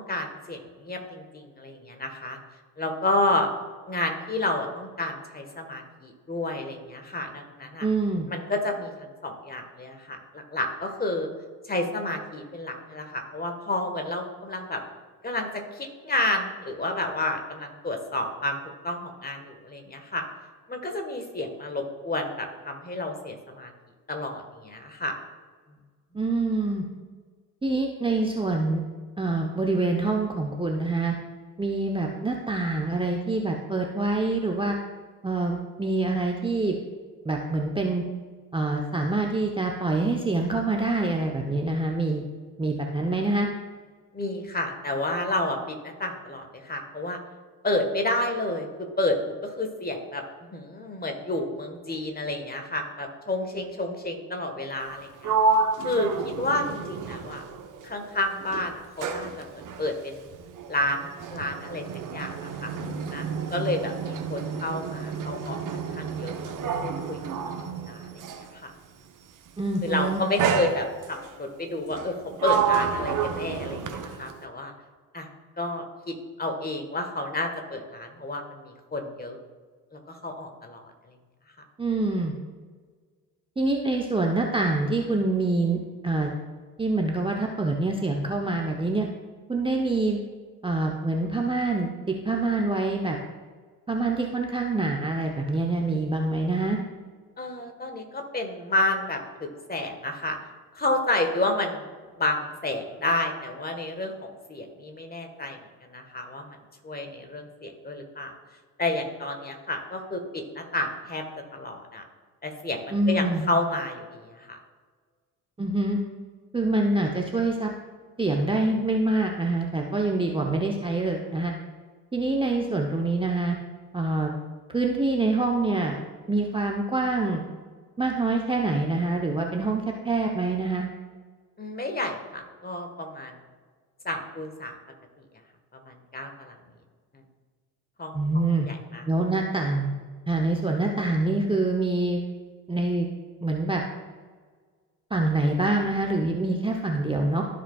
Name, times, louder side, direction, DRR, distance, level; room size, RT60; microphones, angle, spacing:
voice 1, 0.0-2.4 2.8-3.5 3.9-7.9 8.3-11.3 11.7-14.8 15.2-18.6 18.8-20.2 20.7-23.7 24.1-25.1 44.1-47.2 47.6-50.2 50.5-55.3 55.8-57.4 57.8-60.2 60.7-61.8 62.1-62.7 63.1-66.5 66.8-67.2 67.5-68.2 68.6-68.7 69.8-72.2 72.4-74.7 75.1-75.3 75.6-79.4 79.9-80.8 97.4-100.4 100.7-101.9 102.2-106.6 106.8-108.3 108.8-111.2 111.5-112.0 112.4-114.6 131.6-133.4 134.0-134.8 135.7-136.6 138.0-138.2 138.6-139.1, left 2 dB, 20° left, 4 dB, 1.5 m, -30 dB
voice 2, 7.8-8.3 26.1-26.8 27.6-28.8 29.2-31.1 31.6-34.8 35.2-36.8 37.2-38.0 38.5-42.3 42.6-43.5 69.6-70.2 81.8-82.4 83.6-86.3 86.8-89.1 89.5-90.2 90.6-93.2 93.9-96.8 112.9-113.5 115.6-116.0 116.5-117.7 118.2-121.5 122.1-123.6 123.9-124.3 124.7-126.0 126.3-127.4 128.0-130.9 138.1-138.7 139.1-139.9 140.3-142.2 142.7-143.1 143.4-143.8 145.1-147.4, right 2 dB, 10° right, 0 dB, 0.8 m, -25 dB
Sliding door, 54.8-58.1 58.4-68.6 69.5-69.8 70.4-71.3 71.9-74.4, right 5 dB, 45° right, 1.0 m, -30 dB
14.0 x 5.0 x 2.4 m, 1.5 s
hypercardioid pair, 55°, 44 cm